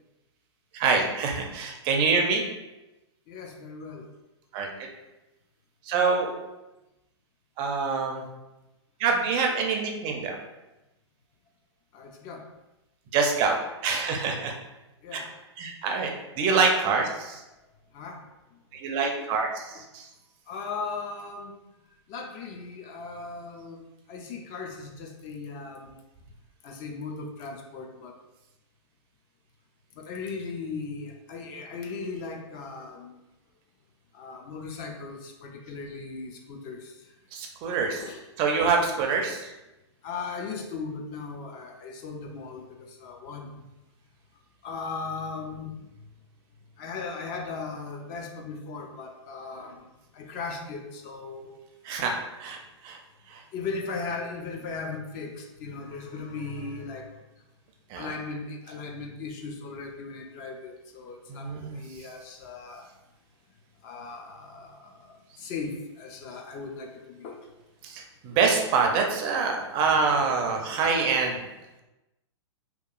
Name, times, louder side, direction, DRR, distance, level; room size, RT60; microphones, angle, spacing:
voice 1, 0.7-2.4 4.5-4.7 5.9-6.3 7.6-8.3 9.0-10.3 13.1-13.5 13.8-14.5 15.1-15.2 15.6-16.1 16.4-17.4 18.7-20.1 37.3-38.1 38.4-39.5 51.8-52.6 52.8-53.0 53.3-53.4 57.9-58.1 61.3-61.8 67.8-71.4, right 4 dB, 35° right, 2 dB, 0.4 m, -25 dB
voice 2, 3.3-4.1 11.9-12.5 15.0-15.4 17.9-18.2 19.7-19.8 20.5-21.5 22.1-26.0 26.6-28.1 30.0-33.2 34.1-37.0 37.9-38.3 40.0-43.7 44.6-45.9 46.8-49.9 50.1-51.5 53.5-57.1 58.0-62.9 63.8-67.4 70.2-70.7, left 4 dB, 35° left, 2 dB, 0.4 m, -38 dB
2.8 x 2.2 x 2.3 m, 1.0 s
hypercardioid pair, 125°, 15 cm